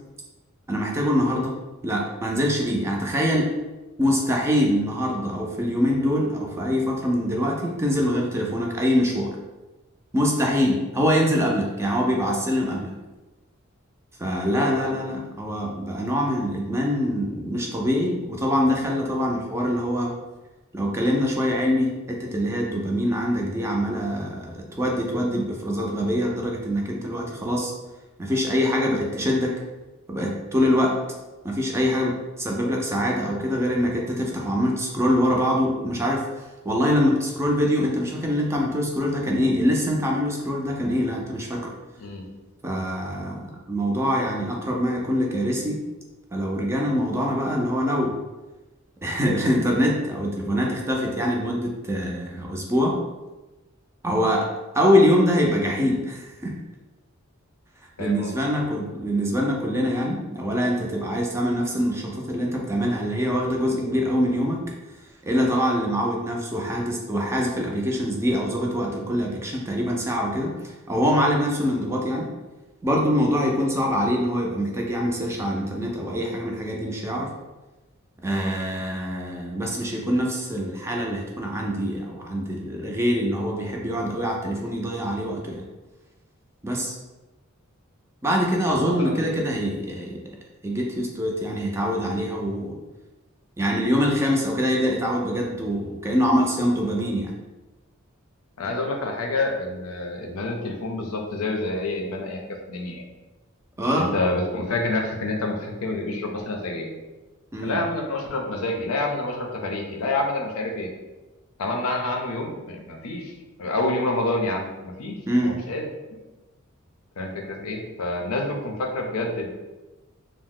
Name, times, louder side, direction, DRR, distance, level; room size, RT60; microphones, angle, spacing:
voice 1, 0.7-1.6 1.8-3.5 4.0-9.3 10.1-12.9 14.2-20.1 20.7-27.7 28.2-29.6 30.1-31.0 31.4-41.7 42.6-43.4 43.7-45.8 46.3-48.2 49.0-53.0 54.0-54.5 54.7-56.6 58.0-64.6 65.2-72.3 72.8-77.3 78.2-85.6 86.6-87.0 88.2-90.2 90.6-92.8 93.6-97.3 103.8-104.1 107.5-107.8 115.3-115.6, equal, 15° right, -1 dB, 0.4 m, -24 dB
voice 2, 14.5-14.9 42.0-42.2 58.0-58.6 88.7-89.3 98.6-102.4 102.7-103.0 103.9-106.9 107.6-110.9 111.6-115.2 115.4-115.8 116.1-116.2 117.2-119.5, left 2 dB, 85° left, 2 dB, 0.5 m, -28 dB
2.7 x 2.0 x 3.6 m, 1.1 s
head